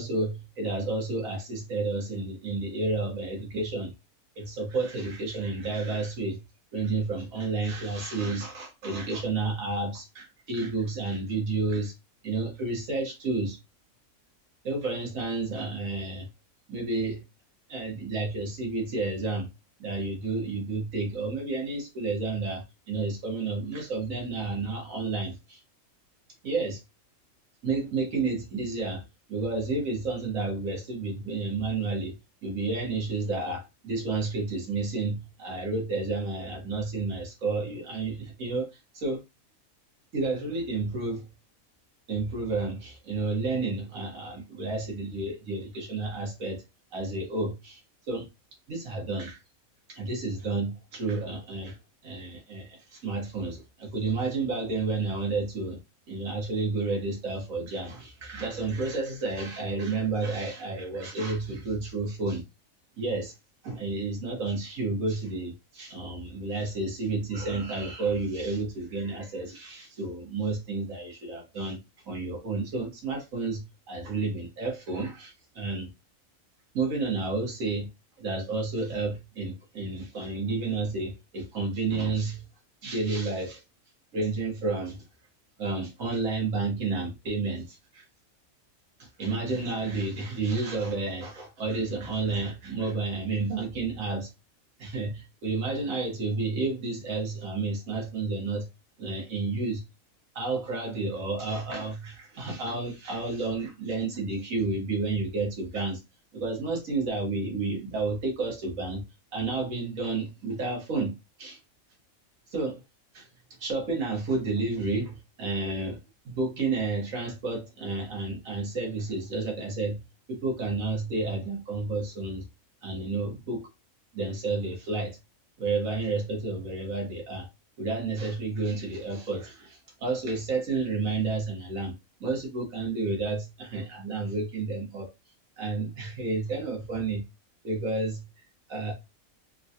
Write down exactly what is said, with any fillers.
So it has also assisted us in the, in the area of uh, education. It supports education in diverse ways, ranging from online classes, educational apps, ebooks and videos, you know, research tools. You know, for instance, uh, uh, maybe uh, like your C B T exam that you do you do take, or maybe any school exam that you know is coming up. Most of them now are now online. Yes, make, making it easier because if it's something that we were still be doing manually, you'll be hearing issues that ah, this one script is missing. I wrote the exam, I have not seen my score, you, and you, you know. So it has really improved improve um, you know learning. Uh, um, will I say the, the, the educational aspect as a whole. So these are done, and this is done through uh, uh, uh, uh, smartphones. I could imagine back then when I wanted to you know actually go register for JAM. There's some processes I, I remembered I, I was able to do through phone. Yes, it's not until you go to the um let's say C B T center before you were able to gain access to most things that you should have done on your own. So smartphones has really been helpful. And moving on, I will say it has also helped in in, in giving us a, a convenience daily life, ranging from um, online banking and payments. Imagine now the, the, the use of uh, all these online mobile, I mean banking apps. We imagine how it will be if these apps, I mean smartphones, are not uh, in use. How crowded or how, how how how long lengthy the queue will be when you get to banks. Because most things that we, we that will take us to bank are now being done with our phone. So shopping and food delivery, uh, booking uh, transport uh, and, and services. Just like I said, people can now stay at their comfort zones and you know book themselves a flight wherever, irrespective of wherever they are, without necessarily going to the airport. Also, setting reminders and alarm. Most people can do without alarm waking them up, and it's kind of funny because uh,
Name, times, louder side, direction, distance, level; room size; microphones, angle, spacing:
voice 1, 0.0-3.9 4.4-6.4 6.7-11.9 12.2-13.6 14.6-16.3 16.7-17.2 17.7-19.5 19.8-25.6 26.4-26.8 27.6-29.0 29.3-32.1 32.4-39.2 40.1-41.2 42.1-46.6 46.9-47.8 48.1-48.3 48.7-49.4 49.9-51.8 52.0-55.8 56.1-62.4 63.0-63.3 63.6-71.8 72.0-75.9 76.7-77.9 78.2-82.4 82.8-83.6 84.1-85.0 85.6-88.0 89.0-94.3 94.8-98.7 99.0-99.8 100.3-106.0 106.3-109.0 109.3-111.6 112.5-112.8 113.1-113.3 113.6-116.0 116.2-120.0 120.3-122.4 122.8-123.7 124.1-125.2 125.6-127.5 127.8-131.9 132.2-135.1 135.6-137.2 137.6-138.2 138.7-138.9, right 3 dB, 75° right, 1.7 m, -31 dB
3.7 x 2.3 x 2.7 m
omnidirectional pair, 1.4 m